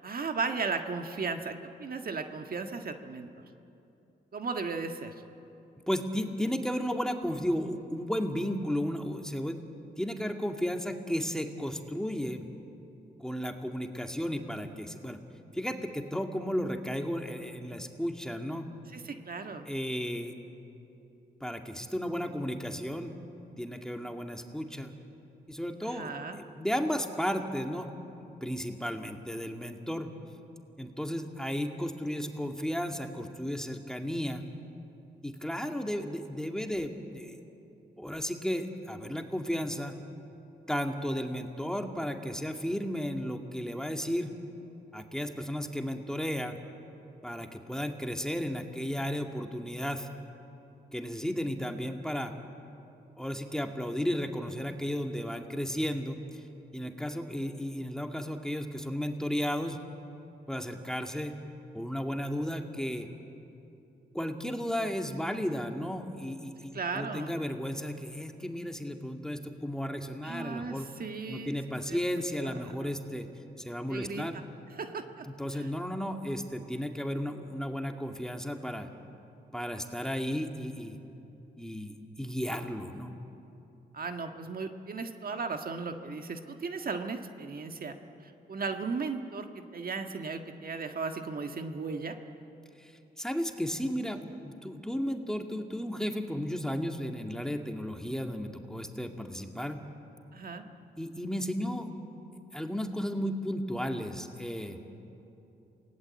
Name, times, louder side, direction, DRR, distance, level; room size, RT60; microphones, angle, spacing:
voice 1, 0.0-3.3 4.3-5.1 18.9-19.7 25.8-26.4 66.7-67.3 70.2-71.6 71.9-72.0 72.8-72.9 73.9-74.4 74.7-75.2 75.5-75.7 83.9-88.0 88.2-92.2 100.3-100.6, right 4 dB, 55° right, 5 dB, 1.7 m, -36 dB
voice 2, 5.9-9.6 10.0-12.5 13.2-15.2 15.5-18.7 19.7-20.3 21.4-23.1 23.6-24.9 25.5-27.9 28.2-30.1 30.8-34.4 35.2-37.4 38.0-39.9 40.7-44.3 44.9-46.6 47.2-50.1 50.9-52.3 53.2-56.4 56.7-59.8 60.5-61.3 61.7-63.1 64.1-70.9 71.3-73.3 73.6-74.4 75.4-78.9 79.5-81.0 81.6-83.1 92.8-92.9 93.2-99.8 101.0-101.9 102.5-104.8, equal, 5° left, 4 dB, 2.2 m, -34 dB
28.0 x 18.5 x 8.6 m, 2.9 s
cardioid pair, 70°, 18 cm